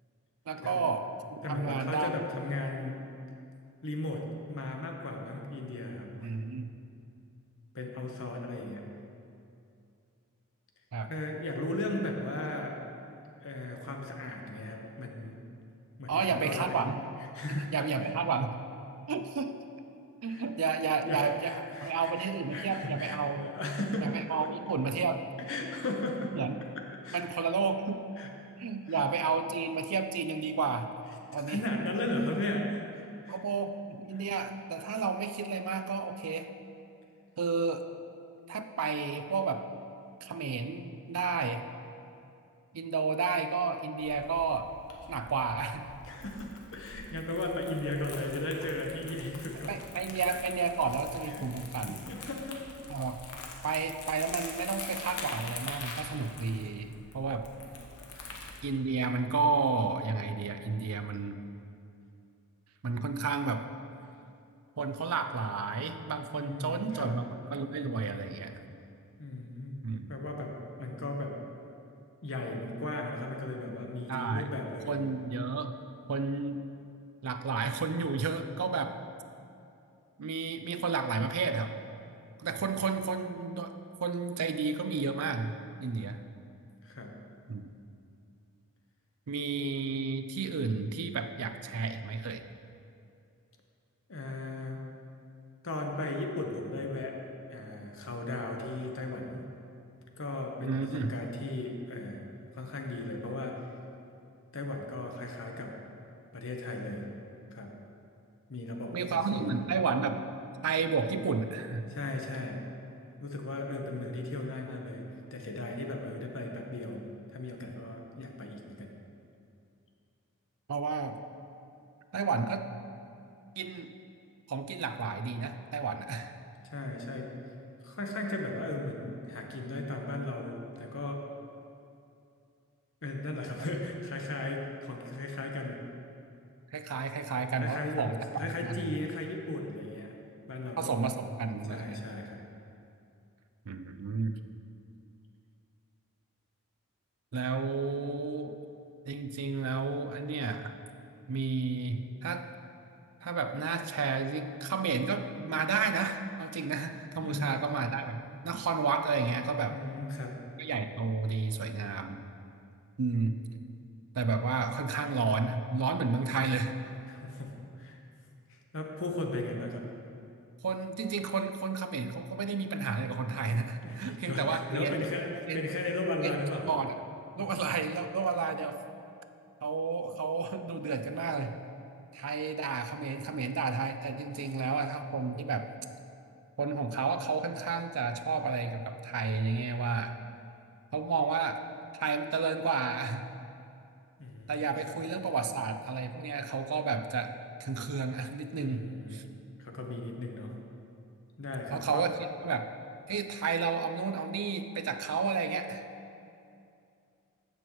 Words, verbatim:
แล้วก็ครับแต่เหมือทำงานด้านนเขาจะแบบทำงานรีโมทมามากกว่าบางอินเดียครับอืมเป็นเอาซอร์อะไรอย่างเงี้ยเออครับอยากรู้เรื่องแบบว่าเออความสะอาดเนี่ยครับมันเหมือนอ๋ออย่าไปคาดหวังอย่าอย่าไปคาดหวังอย่าอย่าอย่าอย่าอย่าไปเอาประเทศอื่นมาเทียบอย่าไปเอาอย่าไปเอาญี่ปุ่นมาเทียบเนี่ยมันคนละโลกอย่าไปเอาจีนมาเทียบจีนยังดีกว่าตอนนี้ ขนาดนั้นเลยเหรอครับเนี่ยโกโปอินเดียแต่ถ้าเราไม่คิดอะไรมากก็โอเคคือถ้าไปพวกแบบเขมรได้อินโดได้ก็อินเดียก็หนักกว่า งั้นแปลว่าไปอินเดียก่อนเลยจะได้เจอที่ที่ดีที่สุดคไปรับไปอินเดียไปอินเดียก่อนแล้วจะมีภูมิคุ้มกันเออไปไปแล้วมันไม่ต้องไปคาดหวังอะไรมากมันก็สนุกดีเพราะว่าอินเดียมันก็ยังไงเดียอินเดียมันมันค่อนข้างแบบคนเขาหลากหลายบางคนจนครับจนบางคนก็รวยรวยอะไรอย่างเงี้ยอืมอืมแปลว่าแบบมันก็แบบใหญ่กว้างนะครับมันก็เลยแบบว่ามีทุใช่กรูปแบบเลยคนเยอะคนหลากหลายคนอยู่เยอะก็แบบ มีมีคนหลากหลายประเภทครับแต่คนคนคนคนใจดีก็มีเยอะมากอินเดียครับอืมมีที่อื่นที่แบบอยากแชร์อีกไหมเอ่ยเอ่อตอนไปญี่ปุ่นผมได้แวะเอ่อเขาน์ดาวน์ที่ไต้หวันก็เป็อืนประสบการมณ์ที่เอ่อค่อนข้างดีเลยเพราะว่าไต้หวันก็คล้ายๆกับประเทศไทยเลยครับมีระบบมีความรู้สึกเหมือนไต้หวันแบบไทยบวกญี่ปุ่นใช่ใช่รู้สึกว่าเออเป็นเมืองที่เที่ยวง่ายมากเลยแต่เสียดายที่แบบเออได้ไปแป๊บเดียวถ้ามีโอกาสก็อยากไปอีกเหมือนกันเพราะว่าไต้หวันก็กินของกินหลากหลายดีนะไต้หวันอ่ะใช่ใช่ค่อนข้างจะแบบว่าเออเหมือนหากินได้ตามบ้านเราแต่ก็ เออนั่นแหละครับคล้ายๆของคล้ายๆกันคล้ายๆคล้ายๆกันเพราะคล้ายๆแบบของไต้หวันนะคล้ายๆจีนคล้ายๆญี่ปุ่นอะไรเงี้ยบ้านเราก็ผสมผสมกันใช่เลยใช่ครับอืมแล้วจริงๆแล้วอันเนี้ยมีถ้าถ้าแบบน่าแชร์จริงเขมรก็มาได้นะเอาจริงนะกัมพูชาอืมก็มาได้แบบนครวัดอะไรอย่างเงี้ยก็แบบอืมครับก็ใหญ่โตดีสวยงามอืมแต่แบบว่าค่อนข้างร้อนร้อนเหมือนเมืองไทยเลยแล้วผู้คนเป็นไงบ้างครับคนจริงๆคนคนเขมรเขาก็ไม่ได้มีปัญหาอะไรกับคนไทยนะเพียงแต่ว่าเน็ตแล้วเป็นแค่เน็ตเป็นแค่ในโลกออนไลเน็ตน์หรือเปล่าคีย์บอร์ดอะโลกออนไลน์โลกออนไลน์เนี่ยเขาเขาดูเดือดกันมากเลยไทยด่าเขมรเขมรด่าไทยแต่จริงๆแล้วอะถ้าคนที่แบบคนของเขาอะเขาค่อนข้างจะชอบอะไรเกี่ยวกับไทยในแง่ว่าเขามองว่าไทยมันเจริญกว่า อืมแต่อย่าไปคุยเรื่องประวัติศาสตร์อะไรพวกเนี้ยเขาก็แบบจะเคืองๆอะนิดนึงอืมเขาก็มีนิดนึงเนาะได้คเพราะรับก็เขาก็คิดว่าแบบเฮ้ยไทยเราเอาโน่นเอานี่ไปจากเขาอะไรเงี้ย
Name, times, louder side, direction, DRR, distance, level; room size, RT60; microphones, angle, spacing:
voice 1, 0.5-2.2 6.2-6.7 10.9-11.1 16.1-17.0 17.5-18.5 19.1-19.6 20.2-23.5 24.0-25.2 26.3-26.6 27.1-28.0 28.6-30.9 31.3-31.6 33.3-36.5 37.4-37.9 38.5-39.7 40.2-41.6 42.7-44.7 45.1-45.8 49.7-52.0 52.9-53.2 53.6-57.5 58.6-61.4 62.8-63.7 64.8-68.6 69.8-70.2 74.1-74.5 74.9-75.7 76.1-76.6 77.2-79.0 80.2-81.7 82.4-83.7 84.0-86.2 87.5-87.7 89.3-92.4 100.6-101.1 108.9-110.2 110.6-111.9 120.7-121.2 122.1-122.7 123.6-123.9 124.5-126.3 136.7-138.9 140.8-142.0 143.7-144.4 147.3-148.6 149.1-150.7 151.3-152.4 153.2-158.2 158.4-159.8 160.6-162.2 163.0-163.4 164.1-166.7 170.6-175.0 175.5-175.6 176.2-176.4 176.7-176.9 177.4-178.8 179.6-181.6 182.1-185.7 186.6-190.1 190.9-191.6 191.9-193.3 194.5-197.3 197.6-199.2 201.7-202.2 202.4-202.7 203.1-205.8, right 5 dB, 75° right, 9 dB, 0.5 m, -31 dB
voice 2, 1.4-3.1 3.8-6.1 6.9-7.1 7.7-8.8 11.0-12.8 13.4-15.4 16.0-16.8 17.3-17.7 18.0-18.1 20.3-20.5 21.0-24.1 25.5-26.4 26.7-27.2 28.2-28.3 28.9-29.0 31.3-33.4 46.0-49.7 51.3-51.4 52.1-52.6 58.1-58.4 66.4-67.1 69.2-69.8 70.1-71.4 72.2-75.0 86.8-87.1 94.1-94.8 95.6-97.2 97.5-99.4 100.2-102.3 102.5-103.7 104.5-105.7 106.3-107.1 107.5-107.7 108.5-109.6 111.9-112.6 113.2-115.0 115.3-117.1 117.3-118.9 126.6-127.3 127.8-131.3 133.0-135.8 137.6-138.1 138.4-140.1 140.5-141.1 141.7-142.4 157.2-157.6 159.7-160.4 167.1-168.0 168.5-169.9 173.8-176.7 177.4-177.6 194.2-195.0 198.6-199.2 199.6-200.5 201.4-202.0, left 2 dB, 60° left, 2 dB, 1.0 m, -36 dB
Crumpling crinkling, 44.0-58.6, left 4 dB, 90° left, 1.0 m, -45 dB
14.5 x 6.1 x 3.1 m, 2.5 s
head